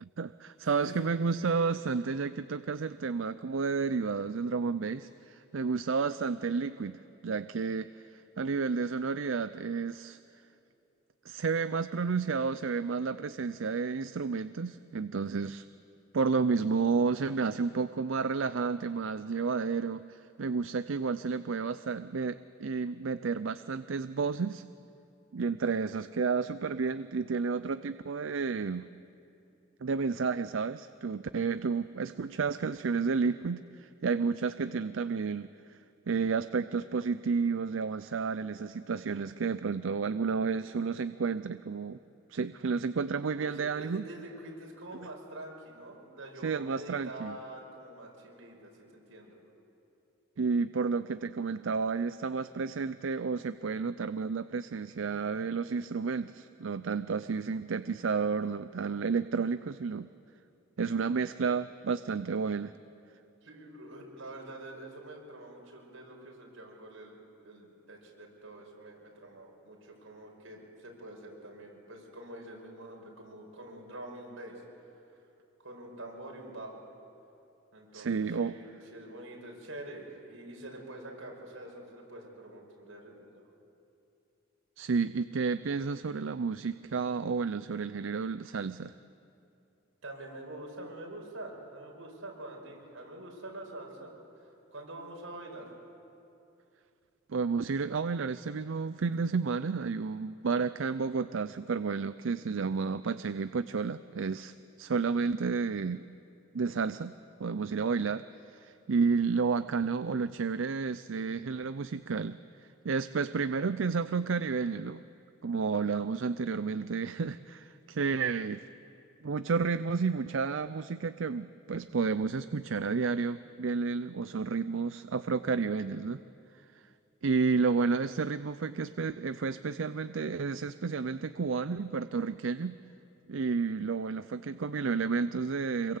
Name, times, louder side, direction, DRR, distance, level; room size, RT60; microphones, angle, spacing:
voice 1, 0.0-7.9 8.4-10.2 11.3-15.6 16.1-24.6 25.3-28.9 29.8-35.8 36.1-42.0 42.3-44.0 46.4-47.4 50.4-60.1 60.8-62.8 77.9-78.5 84.8-88.9 97.3-106.1 106.5-112.4 112.8-115.0 115.4-118.6 119.2-126.2 127.2-132.8 133.3-136.0, right 5 dB, 70° right, 13 dB, 0.5 m, -31 dB
voice 2, 0.6-1.2 1.4-1.5 43.2-49.4 63.4-67.2 67.4-74.6 75.6-76.8 77.7-83.4 90.0-94.1 94.4-95.7, right 1 dB, 90° right, 0 dB, 5.8 m, -46 dB
26.5 x 22.5 x 8.1 m, 2.7 s
head